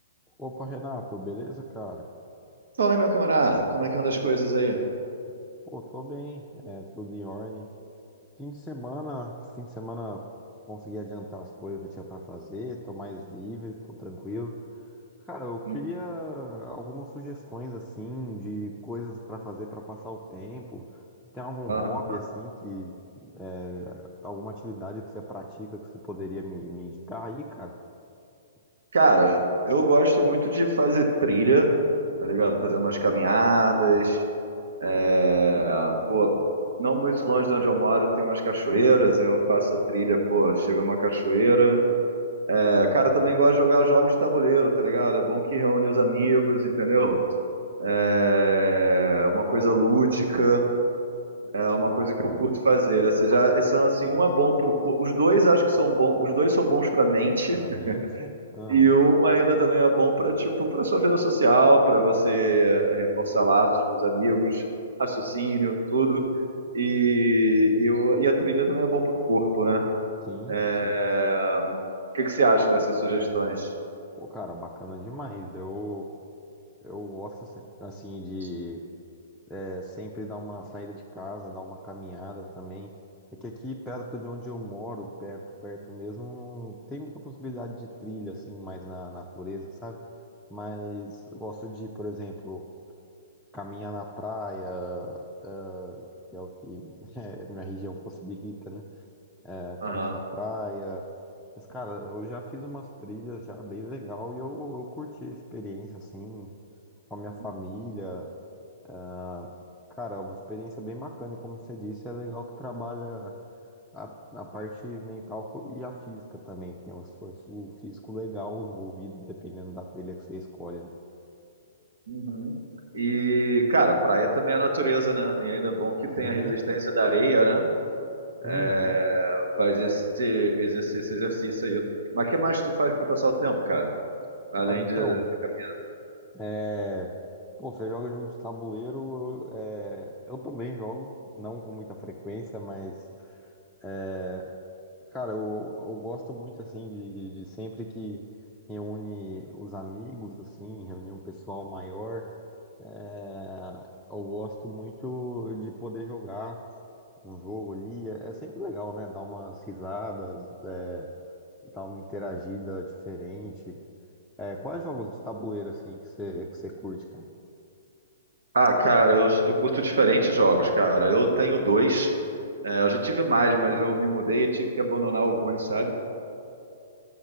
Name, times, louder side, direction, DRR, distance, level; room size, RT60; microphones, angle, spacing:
voice 1, 0.4-2.1 5.7-7.7 8.4-10.2 10.7-14.8 15.3-20.9 21.3-27.7 52.0-52.5 57.5-59.0 70.3-71.0 74.2-76.1 76.8-78.8 79.5-82.9 83.4-90.0 90.5-92.6 93.5-96.0 96.3-98.8 99.4-101.1 101.6-106.5 107.1-108.3 108.8-109.5 110.0-113.3 113.9-120.9 126.2-126.6 128.4-129.0 134.5-135.2 136.3-137.1 137.6-143.5 143.8-144.5 145.1-148.2 148.7-152.3 152.8-156.6 157.2-161.1 161.6-163.8 164.4-167.3, equal, ahead, -4 dB, 0.5 m, -37 dB
voice 2, 2.8-4.8 15.7-15.8 21.7-22.2 28.9-31.7 32.2-34.2 34.8-36.3 36.8-41.8 42.5-47.2 47.8-50.6 51.5-52.1 52.4-57.6 57.9-58.0 58.7-64.6 65.0-66.2 66.7-69.8 70.5-71.8 72.1-73.7 99.8-100.2 122.1-122.5 122.9-127.6 128.4-131.8 132.1-133.9 134.5-135.2 135.6-135.7 168.5-172.1 172.6-175.9, right 2 dB, 90° right, 3 dB, 1.2 m, -22 dB
6.0 x 5.7 x 6.6 m, 2.6 s
hypercardioid pair, 150°, 0 cm